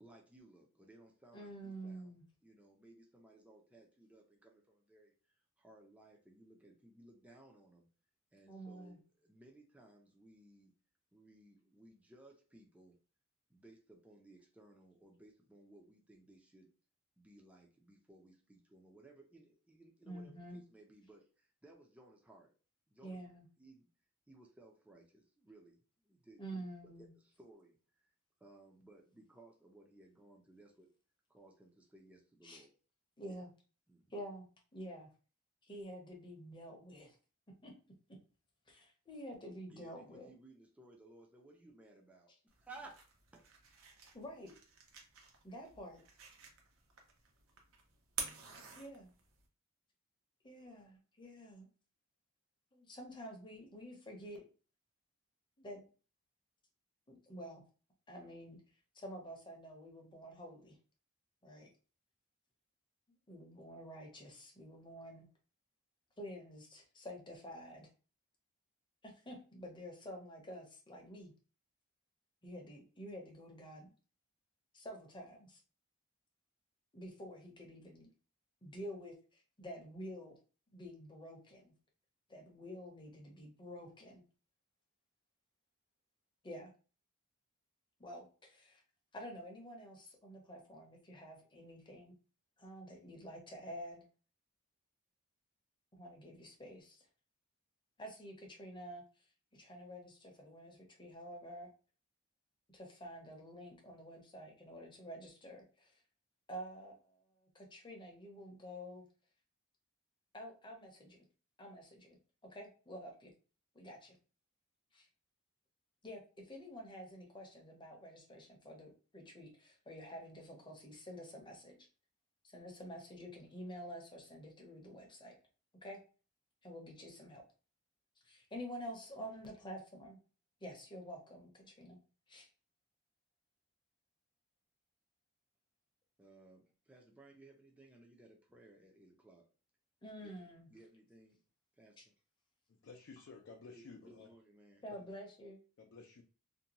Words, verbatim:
like you look, or they don't sound like mm. you sound. You know, maybe somebody's all tattooed up and coming from a very hard life, and you look at people, you look down on them, and oh so my. many times we we we judge people based upon the external or based upon what we think they should be like before we speak to them, or whatever you, you, you know, mm-hmm. whatever the case may be. But that was Jonah's heart. Jonah, yeah. he he was self-righteous, really. To mm. look at the story, um, but because of what he had gone through, that's what caused him to say yes to the Lord. Yeah, mm-hmm. yeah, yeah. He had to be dealt with. He had to be yeah, dealt with. When you read the story, the Lord said, "What are you mad about?" Ah, right. That part. Yeah. Yeah. Yeah. Sometimes we we forget that. Well, I mean, some of us I know we were born holy, right? We were born righteous. We were born cleansed, sanctified. But there's some like us, like me. You had to you had to go to God several times before he could even deal with that will being broken. That will needed to be broken. Yeah. Well, I don't know. Anyone else on the platform, if you have anything um, that you'd like to add, I want to give you space. I see you, Katrina. You're trying to register for the Winners Retreat. However, to find a link on the website in order to register. Uh, Katrina, you will go. I'll, I'll message you. I'll message you. Okay? We'll help you. We got you. Yeah, if anyone has any questions about registration for the retreat or you're having difficulty, send us a message. Send us a message. You can email us or send it through the website. Okay? And we'll get you some help. Anyone else on the platform? Yes, you're welcome, Katrina. Uh, Pastor Brian, you have anything? I know you got a prayer at eight o'clock. Mm. You have anything, Pastor? Bless you, sir. God bless you. Good morning, man. God bless you. God bless you,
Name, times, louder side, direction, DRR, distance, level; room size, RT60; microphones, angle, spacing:
voice 1, 0.0-2.2 2.4-5.1 5.6-7.9 8.3-10.7 11.1-13.0 13.5-16.7 17.2-22.5 22.9-23.9 24.3-26.6 27.0-28.1 28.4-30.9 31.3-32.7 33.3-33.4 33.9-34.1 39.7-43.1 43.3-43.5 136.2-139.5 140.2-141.4 141.7-142.0 143.7-145.2, right 2 dB, 5° right, -1 dB, 0.4 m, -60 dB
voice 2, 1.3-2.2 8.4-9.0 20.1-20.6 23.0-23.5 26.4-27.1 32.4-32.6 33.2-33.5 34.1-34.5 34.7-35.1 35.6-37.1 37.6-37.7 38.7-40.3 44.1-44.5 45.4-46.0 48.7-49.1 50.4-51.7 52.7-54.4 55.6-55.8 57.1-57.6 58.1-58.6 58.9-60.8 61.4-61.7 63.3-65.3 66.2-67.9 69.0-71.3 72.4-73.9 74.7-75.6 76.9-78.1 78.6-80.4 80.7-81.7 82.3-84.2 86.4-86.7 88.0-88.8 89.1-92.1 92.6-94.0 95.9-97.0 98.0-99.0 99.5-101.7 102.7-106.0 106.5-107.2 107.5-109.0 110.3-111.2 111.6-112.2 112.5-113.3 113.7-114.2 114.9-115.1 116.0-121.8 122.4-125.4 125.8-126.0 126.6-127.4 128.2-130.2 130.6-132.0 132.3-132.5 140.0-140.7 142.0-142.1 144.8-145.6, equal, 25° left, 1 dB, 0.7 m, -49 dB
sound 1, 42.5-49.5, right 5 dB, 75° right, 0.7 m, -49 dB
voice 3, 142.7-144.3 145.8-146.2, left 4 dB, 65° left, 2 dB, 0.4 m, -54 dB
2.6 x 2.2 x 2.8 m, 0.36 s
head